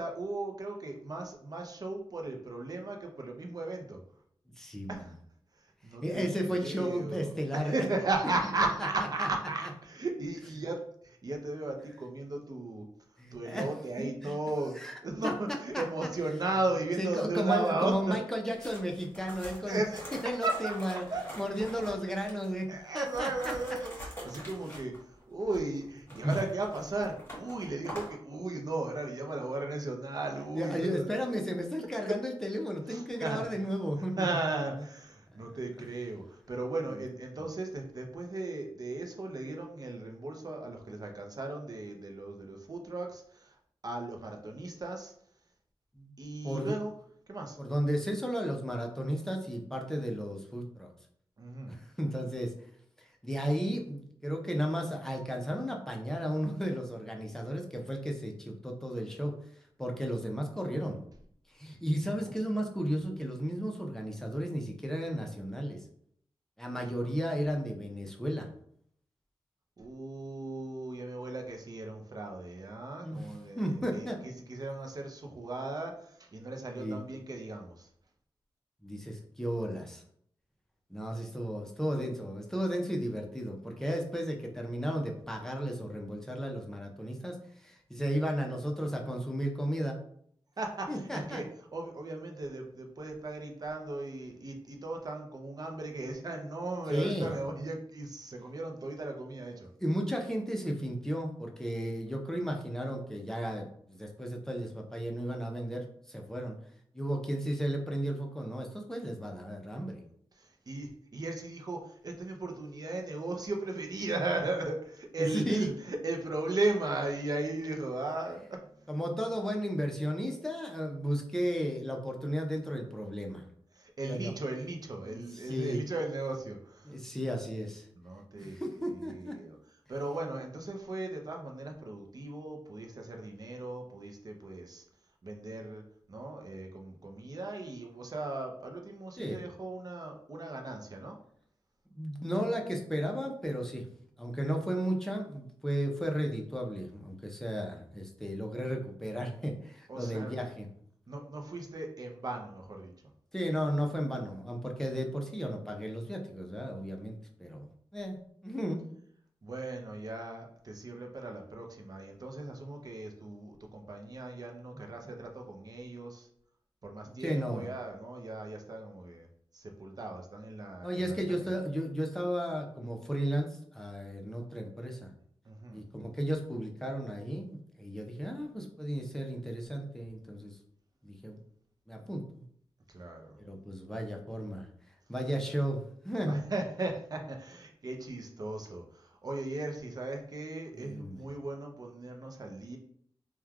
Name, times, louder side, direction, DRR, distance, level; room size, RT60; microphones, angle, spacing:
voice 1, 0.0-4.0 4.9-5.1 5.8-12.8 13.3-14.8 15.0-18.1 19.7-20.0 20.4-20.8 21.1-21.2 22.7-23.9 24.2-25.0 25.3-31.4 32.9-33.4 34.2-43.5 43.8-45.1 46.2-46.9 47.3-47.6 51.4-51.7 62.1-62.4 66.8-67.1 69.8-77.9 90.6-91.4 91.7-99.7 110.4-118.9 123.8-126.9 127.9-128.6 128.8-129.6 129.9-134.8 135.2-135.8 136.1-141.2 149.9-150.3 151.1-152.9 159.4-166.3 166.8-169.3 169.5-171.5 175.5-175.8 182.9-183.3 186.2-192.8, right 2 dB, 45° right, 2 dB, 0.6 m, -36 dB
voice 2, 4.6-5.1 6.0-7.9 8.8-9.3 13.2-13.7 14.0-14.4 14.7-15.3 15.7-16.1 17.0-19.8 20.2-21.0 21.4-22.7 22.9-23.6 26.2-26.4 30.5-34.3 35.4-35.5 36.9-37.0 45.9-46.1 46.4-46.7 47.6-50.9 51.7-52.5 53.0-59.3 59.8-61.0 61.5-65.8 66.6-68.5 73.0-74.2 76.8-77.0 78.8-80.0 80.9-90.0 90.9-91.4 96.9-97.4 99.8-106.6 106.9-110.0 115.2-115.7 118.9-123.4 124.0-124.3 125.0-125.8 126.8-127.9 128.3-129.4 139.2-139.4 142.0-143.9 144.2-150.7 153.3-157.7 157.9-158.2 158.4-158.8 167.1-167.7 170.8-175.1 175.7-180.6 181.0-181.4 181.9-182.4 183.4-184.7 185.1-186.4 190.7-191.2, equal, 5° left, 1 dB, 0.6 m, -34 dB
sound 1, 18.5-22.5 23.0-28.2, equal, 25° left, 1.2 m, -46 dB
3.1 x 2.2 x 2.4 m, 0.65 s
cardioid pair, 70°, 9 cm